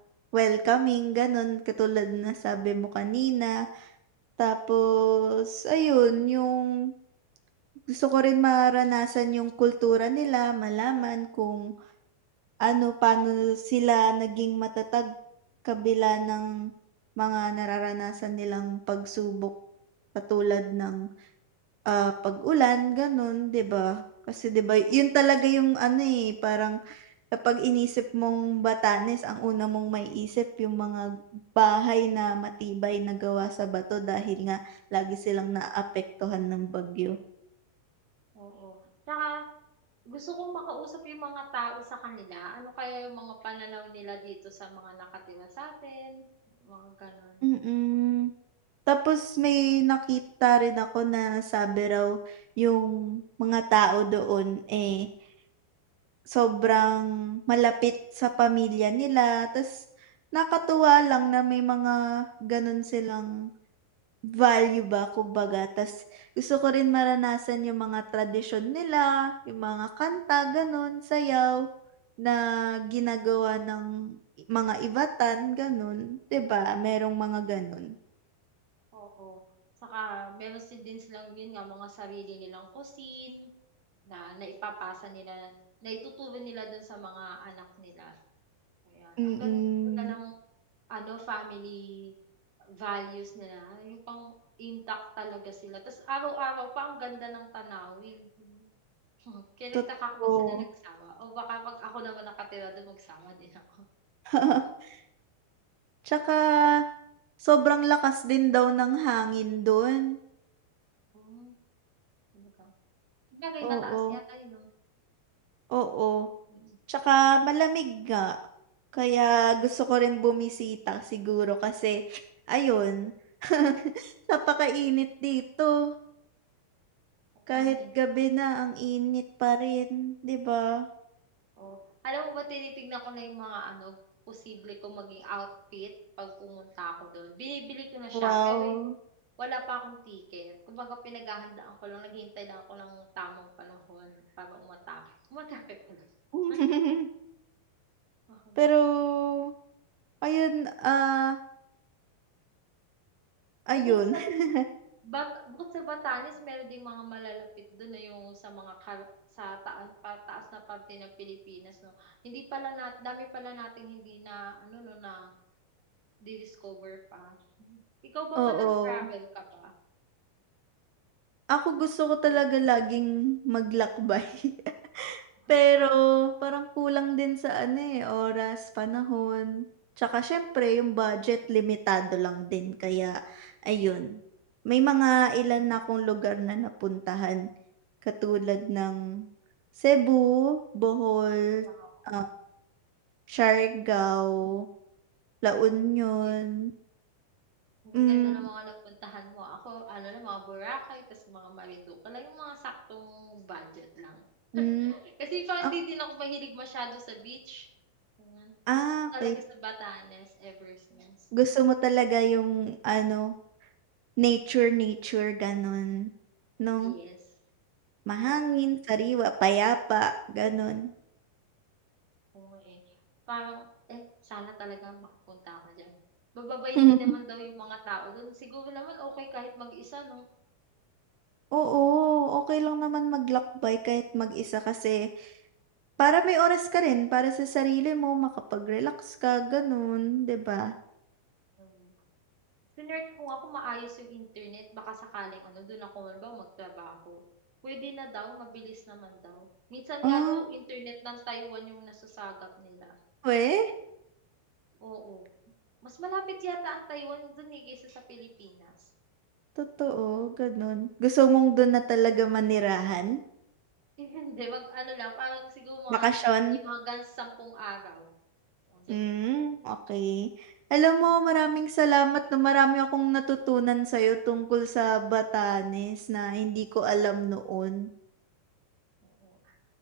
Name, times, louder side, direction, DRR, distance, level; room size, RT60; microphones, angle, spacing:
voice 1, 0.3-3.9 4.4-6.9 7.9-11.7 12.6-15.1 15.7-16.7 17.2-19.5 20.3-21.1 21.9-37.2 47.4-48.3 48.9-55.1 56.3-59.8 60.3-63.5 64.2-71.7 72.2-74.2 74.5-78.0 89.2-90.2 99.7-99.8 100.2-100.7 104.3-105.0 106.1-106.9 107.4-110.2 113.6-114.2 115.7-116.3 116.9-118.4 118.9-123.1 123.4-125.9 127.5-130.9 138.1-138.9 146.3-147.1 148.6-149.5 150.2-151.4 153.7-154.6 168.4-169.1 171.5-174.5 174.9-175.2 175.5-179.7 180.0-184.2 184.7-187.5 188.1-189.3 189.8-191.7 192.0-192.3 193.3-194.7 195.4-196.7 197.9-198.5 204.5-204.9 208.7-209.4 211.3-213.4 214.2-216.1 216.6-217.0 218.1-220.9 226.8-227.2 231.5-235.3 236.0-240.8 250.0-250.5 253.2-253.7 259.6-263.2 265.9-266.6 268.9-277.9, right 10 dB, 80° right, 8 dB, 1.9 m, -26 dB
voice 2, 24.7-25.2 38.3-38.8 39.1-39.4 40.1-46.3 46.6-47.5 78.9-79.4 79.8-83.5 84.0-85.5 85.8-88.2 88.8-89.6 89.8-90.4 90.9-92.1 92.6-98.7 99.2-103.8 104.5-104.6 111.1-111.5 112.3-112.7 113.3-114.7 116.5-116.8 127.5-127.9 131.6-134.0 134.3-135.5 135.7-135.9 136.2-138.9 139.4-146.0 146.5-146.6 148.3-148.7 153.7-154.3 155.0-159.1 159.4-165.3 166.2-167.8 168.1-169.7 172.2-172.4 175.4-175.5 191.6-191.9 196.2-196.3 197.8-204.3 204.5-207.7 208.2-208.8 209.1-211.2 216.8-217.2 218.3-218.6 222.3-222.8 223.3-226.0 226.3-230.3 231.6-232.0 241.6-241.9 242.8-247.2 247.6-253.0 254.8-255.3 255.8-258.7 264.0-266.1 266.5-268.1 268.7-269.1 279.0-279.6, right 5 dB, 50° right, 2 dB, 2.9 m, -40 dB
17.5 x 8.9 x 4.4 m, 0.77 s
omnidirectional pair, 4.4 m